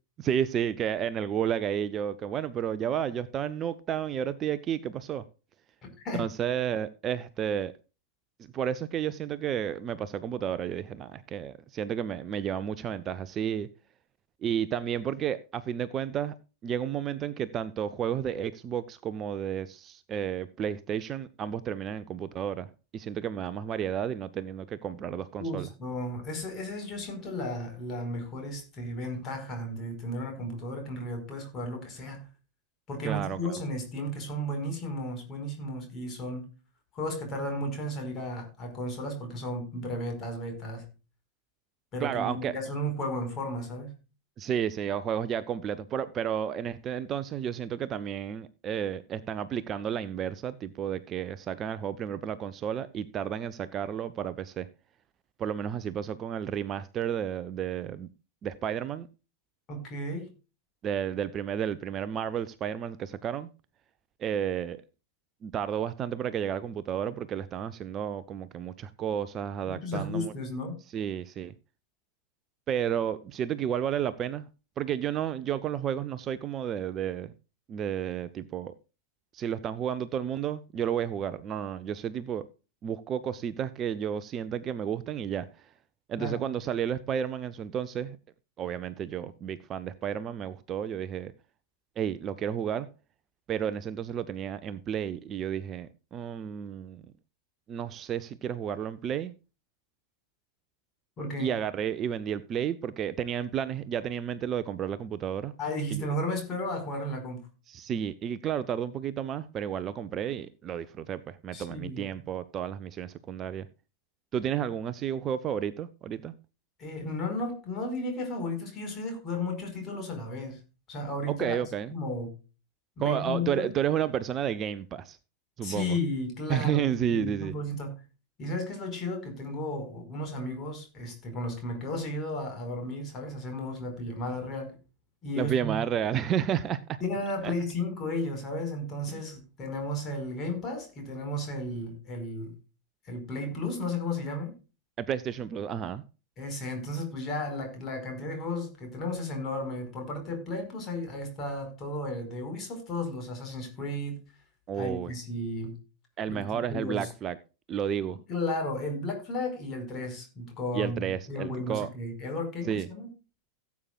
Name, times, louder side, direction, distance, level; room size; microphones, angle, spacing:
voice 1, 0.2-5.2 6.2-7.7 8.5-13.7 14.4-16.3 16.6-22.7 22.9-25.7 33.0-33.5 42.0-42.5 44.4-54.7 55.4-58.1 58.4-59.1 60.8-63.5 64.2-64.8 65.4-70.3 70.9-71.5 72.7-74.4 74.8-77.3 77.7-78.7 79.3-82.5 82.8-85.5 86.1-88.2 88.6-91.3 92.0-92.9 93.5-97.0 97.7-99.3 101.4-105.5 105.9-106.0 107.7-113.7 114.3-116.3 121.3-121.9 123.0-125.2 125.6-126.0 126.5-127.5 135.4-137.0 137.4-137.5 139.1-139.2 145.0-146.0 154.7-155.1 156.2-157.3 157.7-158.2 160.7-161.9 162.7-162.9, right 9 dB, 30° right, 0.6 m, -32 dB
voice 2, 5.8-6.2 25.4-32.2 32.9-36.4 36.9-40.9 41.9-43.9 59.7-60.3 69.7-70.8 86.2-86.4 101.2-101.5 105.6-107.4 111.5-112.1 116.8-120.6 120.9-121.6 121.9-122.3 123.0-123.7 125.6-127.9 128.4-134.7 135.2-135.8 137.0-142.5 143.1-144.5 146.4-154.2 154.8-155.7 156.3-157.1 158.3-163.1, left 1 dB, 30° left, 4.9 m, -34 dB
17.5 x 8.3 x 2.4 m
figure-of-eight pair, 90°, 0 cm